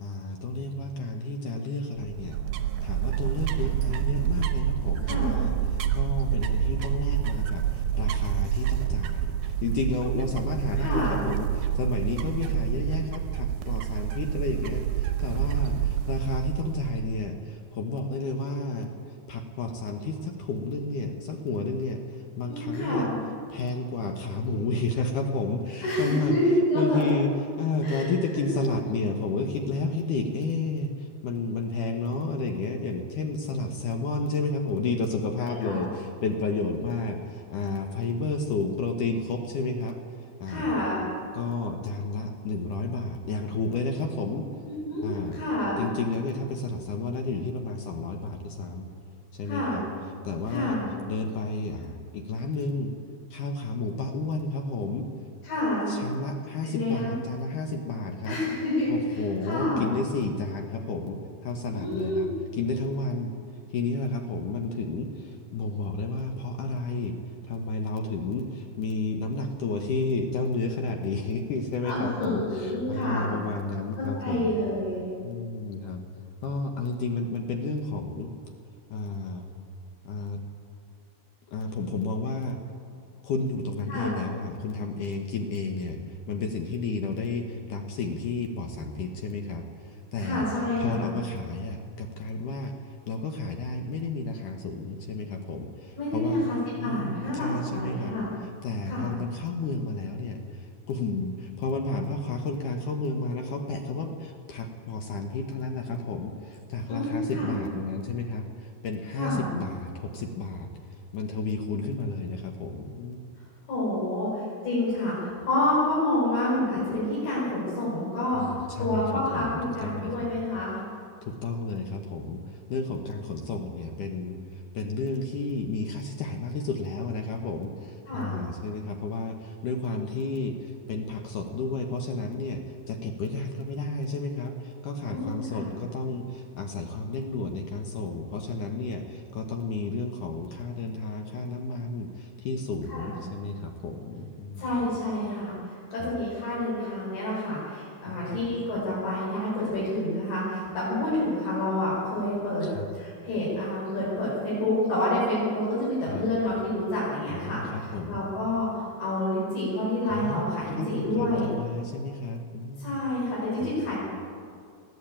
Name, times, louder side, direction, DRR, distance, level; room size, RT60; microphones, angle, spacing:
voice 1, 0.0-2.4 2.8-23.1 23.5-26.4 26.7-40.7 41.3-44.5 45.0-45.4 45.8-48.9 49.3-49.9 50.2-50.8 51.1-52.9 53.3-55.1 55.9-58.4 58.9-63.3 63.7-74.5 75.2-76.0 76.4-78.3 78.9-79.5 80.0-80.4 81.5-82.6 83.2-90.5 90.8-96.5 96.8-98.1 98.4-113.2 118.3-120.3 121.2-144.7 146.0-146.1 148.1-148.5 152.6-152.9 156.1-156.3 157.3-158.2 160.1-160.5 160.7-163.0 163.6-163.8, left 3 dB, 65° left, 4 dB, 2.2 m, -31 dB
sound 1, 2.0-17.2, right 10 dB, 85° right, 3.0 m, -28 dB
voice 2, 5.0-5.5 10.8-11.3 22.5-23.2 25.8-27.1 27.8-28.1 35.4-35.8 40.5-41.1 44.7-45.1 45.3-45.8 49.5-49.9 50.5-50.9 55.4-55.9 56.6-57.1 58.3-59.8 61.7-62.3 71.8-73.3 74.0-75.1 83.9-84.1 90.2-91.2 96.0-98.3 98.8-99.1 106.9-107.6 109.1-109.5 113.7-120.8 128.1-128.4 135.1-135.7 142.9-143.1 144.6-152.7 152.9-161.5 162.8-164.0, left 1 dB, 80° left, -9 dB, 7.7 m, -28 dB
20.5 x 15.5 x 8.8 m, 2.3 s
omnidirectional pair, 5.0 m